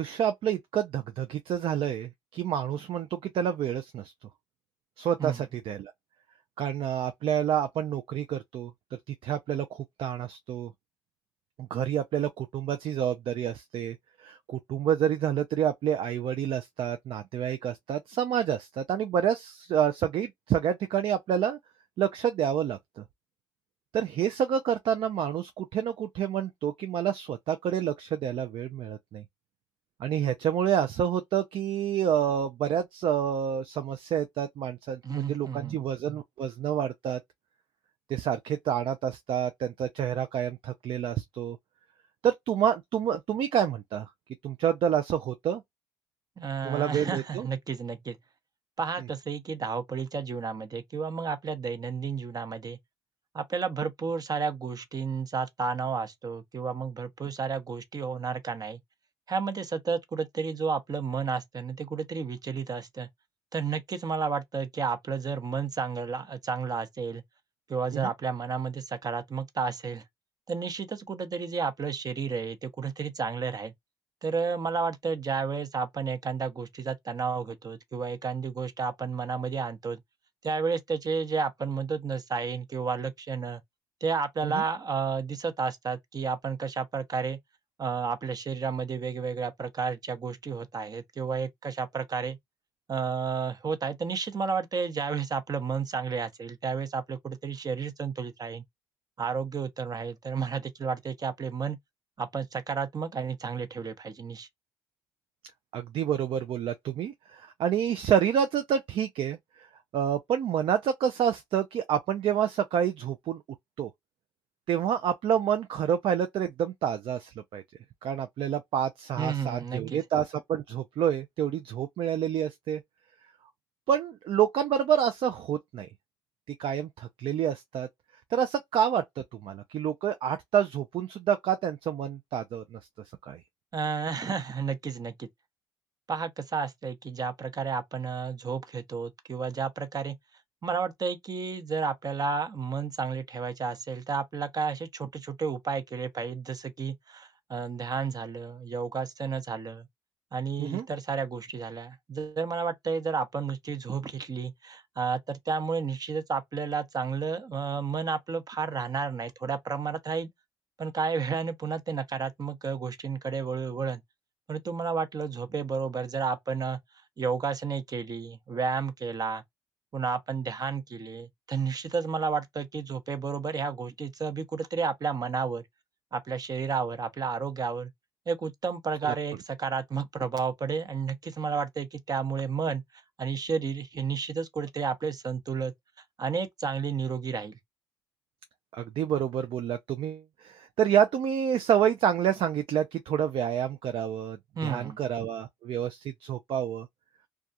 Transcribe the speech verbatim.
आयुष्य आपलं इतकं धगधगीचं झालंय, की माणूस म्हणतो, की त्याला वेळच नसतो हं, स्वतःसाठी द्यायला. कारण अ, आपल्याला आपण नोकरी करतो, तर तिथे आपल्याला खूप ताण असतो. घरी आपल्याला कुटुंबाची जबाबदारी असते. कुटुंब जरी झालं तरी आपले आई-वडील असतात, नातेवाईक असतात, समाज असतात आणि बऱ्याच अ, सगळी सगळ्या ठिकाणी आपल्याला लक्ष द्यावं लागतं. तर हे सगळं करताना माणूस कुठे ना कुठे म्हणतो, की मला स्वतःकडे लक्ष द्यायला वेळ मिळत नाही. आणि ह्याच्यामुळे असं होतं, की अ, बऱ्याच अ, समस्या येतात माणसां हं, म्हणजे हं, लोकांची हं. वजन वजनं वाढतात. ते सारखे ताणात असतात. त्यांचा चेहरा कायम थकलेला असतो. तर तुम्हा तुम तुम्ही काय म्हणता, की तुमच्याबद्दल असं होतं? अ, तुम्हाला वेळ मिळतो? नक्कीच, नक्कीच. पहा हं, कसं आहे, की धावपळीच्या जीवनामध्ये किंवा मग आपल्या दैनंदिन जीवनामध्ये आपल्याला भरपूर साऱ्या गोष्टींचा तणाव असतो किंवा मग भरपूर साऱ्या गोष्टी होणार का नाही, ह्यामध्ये सतत कुठेतरी जो आपलं मन असतं ना, ते कुठेतरी विचलित असतं. तर नक्कीच मला वाटतं, की आपलं जर मन चांगला चांगलं असेल किंवा जर हं, आपल्या मनामध्ये सकारात्मकता असेल, तर निश्चितच कुठेतरी जे आपलं शरीर आहे, ते कुठेतरी चांगलं राहील. तर अ, मला वाटतं ज्यावेळेस आपण एखाद्या गोष्टीचा तणाव घेतो किंवा एखादी गोष्ट आपण मनामध्ये आणतो, त्यावेळेस त्याचे जे आपण म्हणतो ना साईन किंवा लक्षणं ते हं, आपल्याला हं, अ, दिसत असतात, की आपण कशाप्रकारे अ, आपल्या शरीरामध्ये वेगवेगळ्या प्रकारच्या गोष्टी होत आहेत किंवा एक कशाप्रकारे अ, होत आहे. तर निश्चित मला वाटतंय ज्यावेळेस आपलं मन चांगले असेल, त्यावेळेस आपलं कुठेतरी शरीर संतुलित राहील, आरोग्य उत्तम राहील. तर मला देखील वाटतंय, की आपले मन आपण सकारात्मक आणि चांगले ठेवले पाहिजे. निश्चित. अगदी बरोबर बोललात तुम्ही. आणि शरीराचं तर ठीक आहे. अ, पण मनाचं कसं असतं, की आपण जेव्हा सकाळी झोपून उठतो, तेव्हा आपलं मन खरं पाहिलं तर एकदम ताजं असलं पाहिजे. कारण आपल्याला पाच, हं, सहा, हं, सात हं. जेवढे नक्कीच. तास आपण झोपलोय, तेवढी झोप मिळालेली असते. पण लोकांबरोबर असं होत नाही. ती कायम थकलेली असतात. तर असं का वाटतं तुम्हाला, की लोकं आठ तास झोपून सुद्धा का त्यांचं मन ताजं नसतं सकाळी? अ, नक्कीच, नक्कीच. पहा कसं असतंय, की ज्या प्रकारे आपण अ, झोप घेतो किंवा ज्या प्रकारे मला वाटतंय, की जर आपल्याला मन चांगले ठेवायचे असेल, तर आपल्याला काय असे छोटे-छोटे उपाय केले पाहिजेत. जसं की अ, ध्यान झालं, योगासनं झालं आणि हं, हं. इतर साऱ्या गोष्टी झाल्या. जर मला वाटतंय जर आपण नुसती झोप घेतली अ, तर त्यामुळे निश्चितच आपल्याला चांगलं अ, मन आपलं फार राहणार नाही. थोड्या प्रमाणात राहील, पण काही वेळाने पुन्हा ते नकारात्मक अ, गोष्टींकडे वळ वळण. परंतु मला वाटलं झोपेबरोबर जर आपण अ, योगासने केली, व्यायाम केला, पुन्हा आपण ध्यान केले, तर निश्चितच मला वाटतं की झोपेबरोबर ह्या गोष्टीचं बी कुठेतरी आपल्या मनावर, आपल्या शरीरावर, आपल्या आरोग्यावर एक उत्तम फरक प्रकारे एक पडतो. सकारात्मक प्रभाव पडेल आणि नक्कीच मला वाटतंय की त्यामुळे मन आणि शरीर हे निश्चितच कुठेतरी आपले संतुलित आणि एक चांगले निरोगी राहील. अगदी बरोबर बोललात तुम्ही. तर या तुम्ही सवयी चांगल्या सांगितल्या, की थोडं व्यायाम करावं, ध्यान हं. करावा, व्यवस्थित झोपावं.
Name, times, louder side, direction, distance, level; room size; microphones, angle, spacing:
voice 1, 0.0-4.1 5.0-5.9 6.6-8.7 9.1-10.7 11.6-21.6 22.0-23.0 23.9-29.2 30.0-37.2 38.1-41.6 42.2-44.1 44.4-45.6 46.6-47.5 67.9-68.1 84.4-84.6 105.7-109.7 109.9-113.4 113.8-113.9 114.7-117.6 118.0-122.8 123.9-125.9 126.6-127.9 128.3-132.8 133.2-133.4 150.6-150.9 179.1-179.2 188.7-194.4 194.6-196.9, right 9 dB, 65° right, 0.4 m, -28 dB
voice 2, 35.0-35.8 46.4-48.2 48.8-52.8 53.3-58.8 59.3-63.1 63.5-67.2 67.7-70.0 70.5-73.7 74.2-80.0 80.4-83.6 84.0-87.4 87.8-92.4 92.9-98.6 99.2-101.8 102.2-104.5 119.2-120.0 133.7-135.3 136.1-140.2 140.6-149.9 150.3-160.3 160.8-164.0 164.5-166.8 167.2-169.4 169.9-175.6 176.1-177.9 178.3-182.8 183.2-185.7 186.2-187.6 194.6-195.0, right 5 dB, 40° right, 0.8 m, -31 dB
2.3 x 2.3 x 2.6 m
hypercardioid pair, 50°, 9 cm